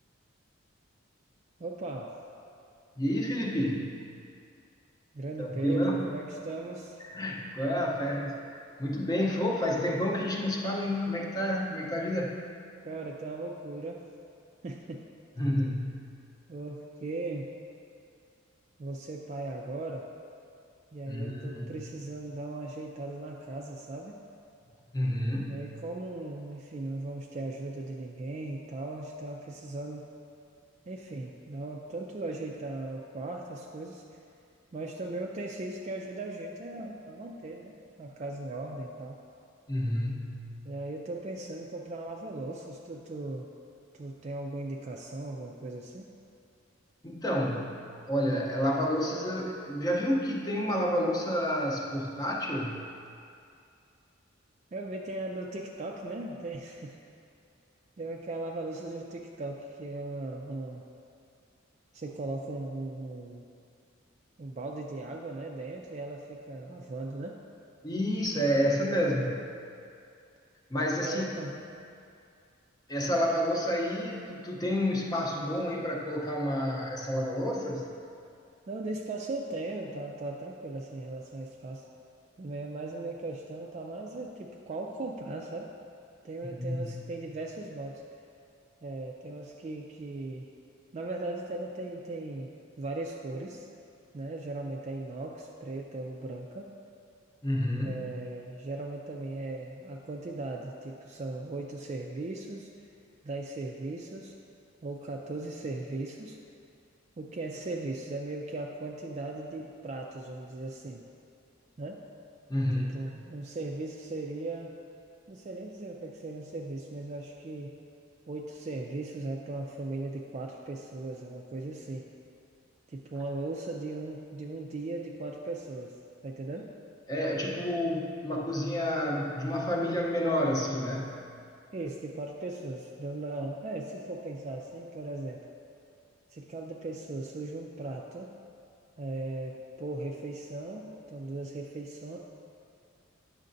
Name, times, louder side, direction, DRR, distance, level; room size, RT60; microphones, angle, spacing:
voice 1, 1.6-2.2 5.1-7.0 12.8-14.0 14.6-15.1 16.5-17.5 18.8-20.1 20.9-24.2 25.4-30.1 30.9-34.0 34.7-39.2 40.7-43.5 43.9-46.1 54.7-57.0 58.0-60.8 61.9-63.4 64.4-67.4 71.0-71.6 78.7-81.8 82.4-85.7 86.2-88.0 88.8-90.5 90.9-93.7 94.1-96.7 97.8-102.7 103.2-104.3 104.8-106.4 107.2-111.0 111.8-112.0 112.9-114.7 115.3-117.7 118.3-122.1 122.9-126.0 126.2-126.7 131.7-135.4 136.3-138.3 139.0-142.2, right 2 dB, 35° right, 0 dB, 0.3 m, -38 dB
voice 2, 3.0-4.1 5.4-6.1 7.0-8.4 8.8-12.3 15.4-16.0 21.1-21.8 24.9-25.7 39.7-40.6 47.0-47.8 48.1-52.8 67.8-69.4 70.7-71.3 72.9-77.8 86.4-87.0 97.4-98.0 112.5-113.0 127.1-131.1, equal, 20° left, -1 dB, 0.7 m, -29 dB
9.4 x 6.5 x 2.6 m, 2.5 s
head